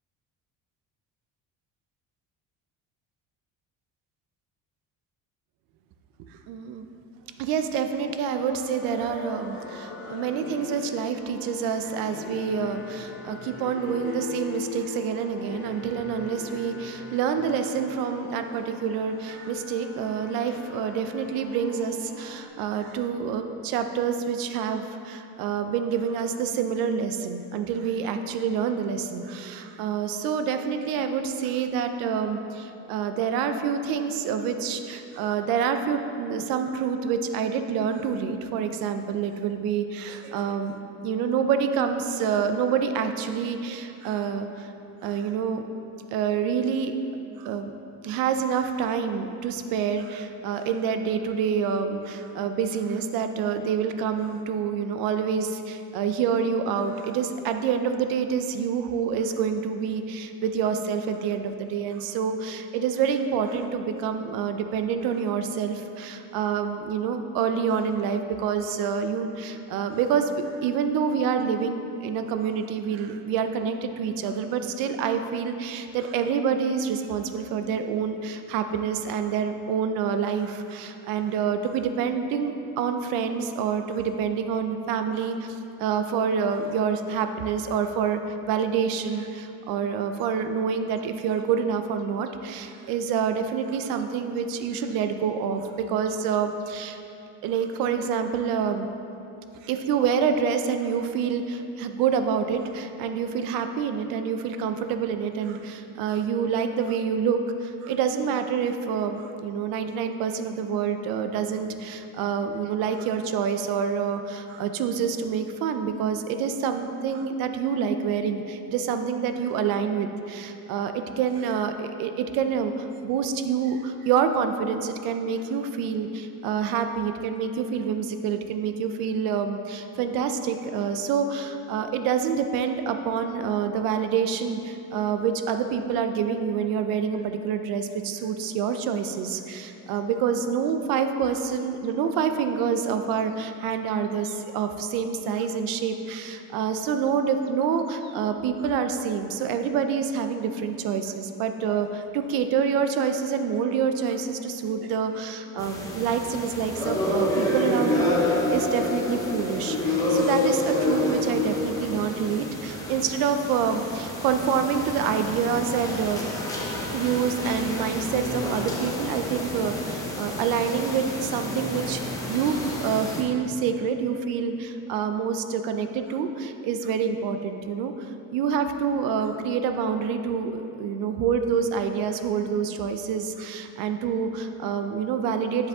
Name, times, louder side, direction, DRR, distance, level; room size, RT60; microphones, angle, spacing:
voice 1, 6.2-6.8 7.4-44.7 45.0-45.7 46.1-46.9 47.4-47.7 48.0-88.2 88.5-97.0 97.4-98.9 99.6-166.5 166.9-172.0 172.3-185.7, right 7 dB, 80° right, 7 dB, 0.6 m, -27 dB
sound 1, 8.4-22.5, left 4 dB, 75° left, 1.3 m, -40 dB
sound 2, 155.6-173.2, left 2 dB, 10° left, 0.7 m, -29 dB
7.5 x 7.5 x 3.5 m, 2.7 s
cardioid pair, 170°, 35 cm